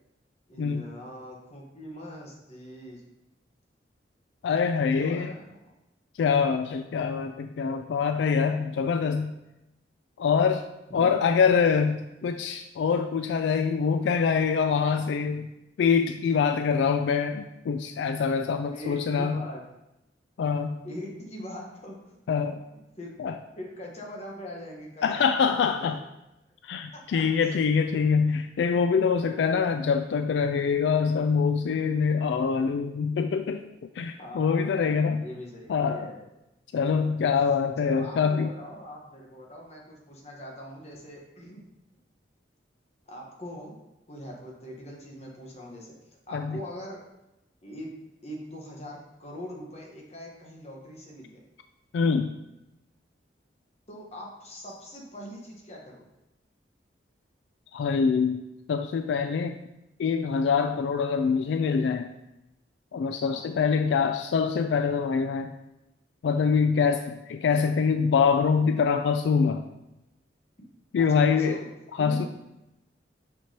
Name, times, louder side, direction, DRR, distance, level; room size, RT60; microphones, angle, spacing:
voice 1, 0.5-3.0 4.9-5.7 7.7-7.8 10.9-11.1 18.7-19.6 20.8-22.2 23.0-23.1 23.6-26.0 26.5-26.6 26.9-27.6 34.2-36.2 36.9-37.0 37.8-41.6 43.1-43.8 44.1-47.0 47.6-47.9 48.2-51.4 53.9-56.1 63.2-63.4 71.0-71.7 72.0-72.3, left 1 dB, 35° left, -1 dB, 1.2 m, -42 dB
voice 2, 4.4-5.3 6.2-9.3 10.2-10.6 10.9-15.5 15.8-19.4 20.4-20.8 22.3-22.6 23.2-23.4 25.0-26.0 26.6-33.6 34.0-35.3 35.7-36.1 36.7-38.5 46.3-46.6 51.9-52.4 57.7-58.4 58.7-59.6 60.0-62.1 62.9-65.5 66.2-69.6 70.9-71.6 72.0-72.3, left 6 dB, 75° left, 8 dB, 0.3 m, -24 dB
6.1 x 6.0 x 2.9 m, 0.93 s
head